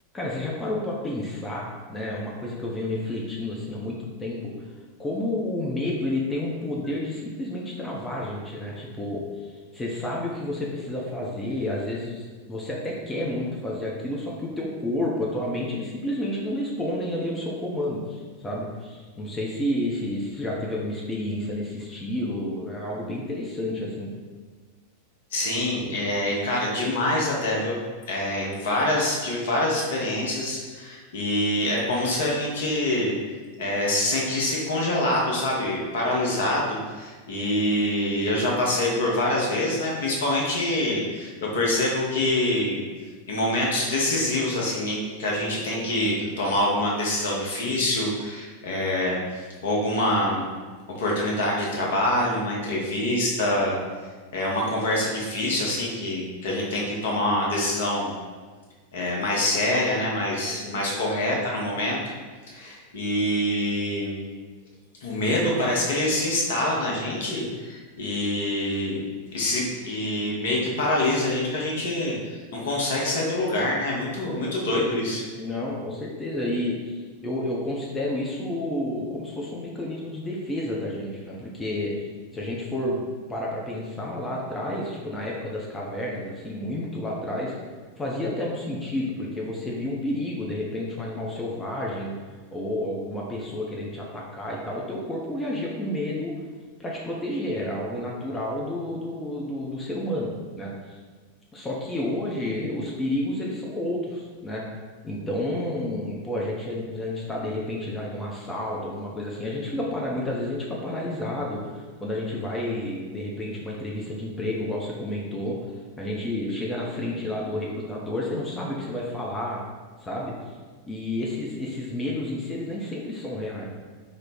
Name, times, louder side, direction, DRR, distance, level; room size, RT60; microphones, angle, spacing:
voice 1, 0.1-4.5 5.0-24.1 60.6-60.8 75.4-82.1 82.3-87.5 88.0-92.1 92.5-96.3 96.8-100.3 100.6-101.0 101.5-104.6 105.0-115.6 116.0-119.6 120.0-120.5 120.9-123.6, left 1 dB, 15° left, -3 dB, 0.5 m, -30 dB
voice 2, 25.3-27.8 28.1-33.2 33.6-42.8 43.3-50.4 50.9-53.8 54.3-58.1 58.9-62.0 62.5-64.2 65.0-69.0 69.3-75.2, left 1 dB, 60° left, -3 dB, 0.8 m, -25 dB
3.1 x 2.0 x 4.2 m, 1.5 s
figure-of-eight pair, 90°, 0 cm